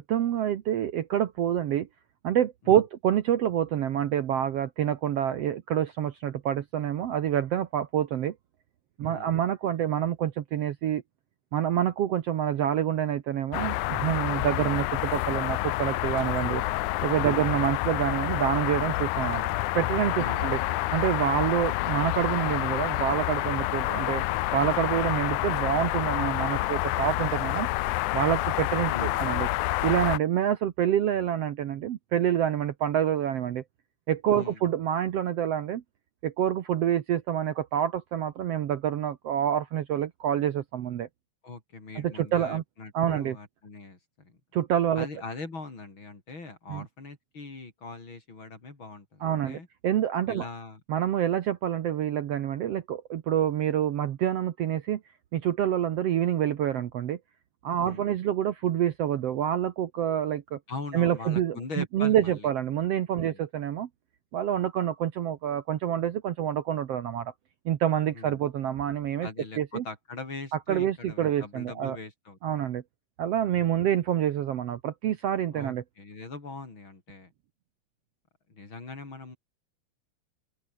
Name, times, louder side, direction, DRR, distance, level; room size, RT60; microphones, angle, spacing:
voice 1, 0.0-1.9 2.2-8.3 9.0-11.0 11.5-16.6 17.0-19.5 19.8-20.6 20.9-24.3 24.5-27.7 28.1-28.9 29.2-29.5 29.8-33.6 34.1-35.8 36.2-41.1 42.0-42.6 42.9-43.4 44.5-45.1 46.7-46.9 49.2-50.4 50.9-55.0 55.3-57.2 57.6-60.6 60.9-63.9 64.3-67.3 67.7-69.3 69.6-69.8 70.7-72.0 72.4-72.8 73.2-75.8, right 10 dB, 60° right, 1.9 m, -27 dB
sound 1, 13.5-30.2, left 17 dB, 80° left, 2.2 m, -28 dB
voice 2, 14.5-14.8 17.2-17.6 20.2-20.5 28.9-29.2 34.3-34.6 41.4-44.4 44.9-49.7 50.3-50.8 57.8-58.0 60.7-62.5 63.2-63.4 68.1-68.4 69.2-72.4 73.5-73.8 75.5-77.3 78.5-79.4, left 3 dB, 40° left, 5.5 m, -41 dB
open air
omnidirectional pair, 3.6 m